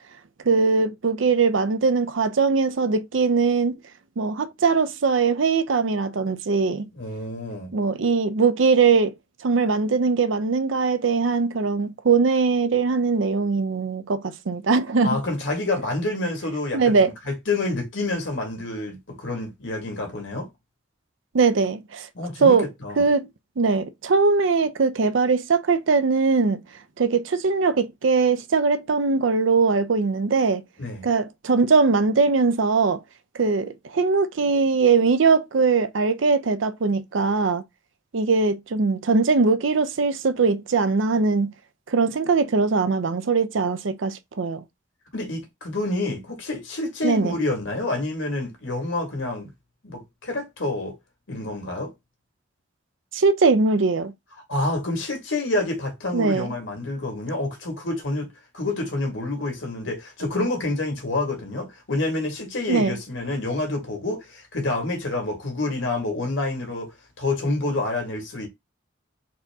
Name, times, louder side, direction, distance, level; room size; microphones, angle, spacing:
voice 1, 0.5-3.8 4.2-6.9 7.7-9.1 9.4-15.2 16.7-17.1 21.3-22.1 22.4-22.7 23.0-23.3 23.6-26.6 27.0-30.6 31.0-33.0 33.4-37.6 38.1-41.5 41.9-44.6 47.0-47.3 53.1-54.1 56.1-56.5 62.7-63.0, right 4 dB, 80° right, 0.5 m, -21 dB
voice 2, 6.9-7.7 15.0-20.5 22.1-23.1 30.8-31.1 45.1-49.5 49.8-51.0 51.3-51.9 54.5-68.5, left 2 dB, 80° left, 1.8 m, -28 dB
4.2 x 2.7 x 3.5 m
head